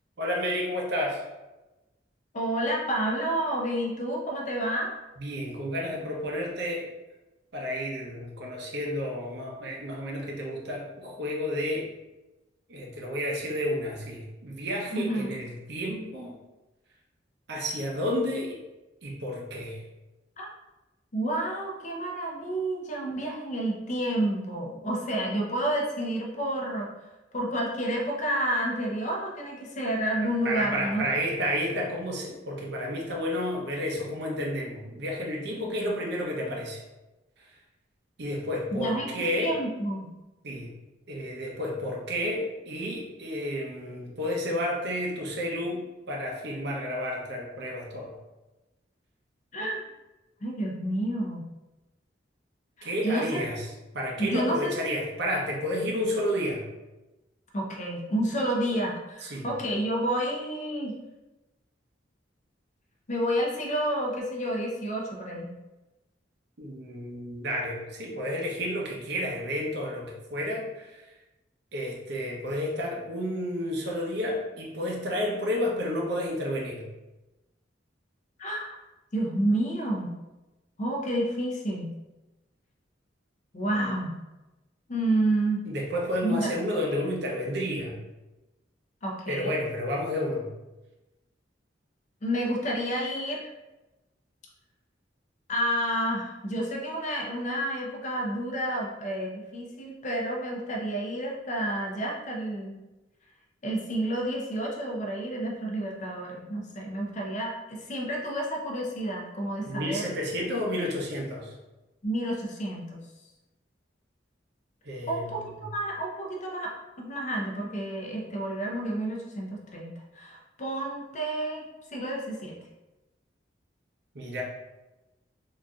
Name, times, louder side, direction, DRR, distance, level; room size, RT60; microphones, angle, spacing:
voice 1, 0.2-1.2 5.2-6.9 7.5-11.9 12.7-16.3 17.5-18.6 19.0-19.8 30.2-36.8 37.4-37.6 38.2-39.5 40.4-40.7 41.1-48.2 52.8-56.6 59.2-59.5 66.6-71.1 71.7-76.9 85.7-88.0 89.3-90.5 109.6-111.5 114.8-115.6 124.1-124.4, equal, 65° right, -1 dB, 0.8 m, -31 dB
voice 2, 2.3-4.9 14.9-15.3 20.4-20.5 21.1-26.9 27.3-31.0 38.7-40.1 49.5-49.8 50.4-51.4 52.8-53.4 54.2-54.7 57.5-60.9 63.1-65.5 78.4-78.7 79.1-80.1 80.8-81.9 83.5-84.2 84.9-85.6 86.2-86.5 89.0-89.5 92.2-93.5 95.5-102.8 103.6-110.1 112.0-113.0 115.1-122.6, right 1 dB, 40° left, -1 dB, 0.7 m, -30 dB
3.9 x 2.7 x 2.3 m, 1.0 s
head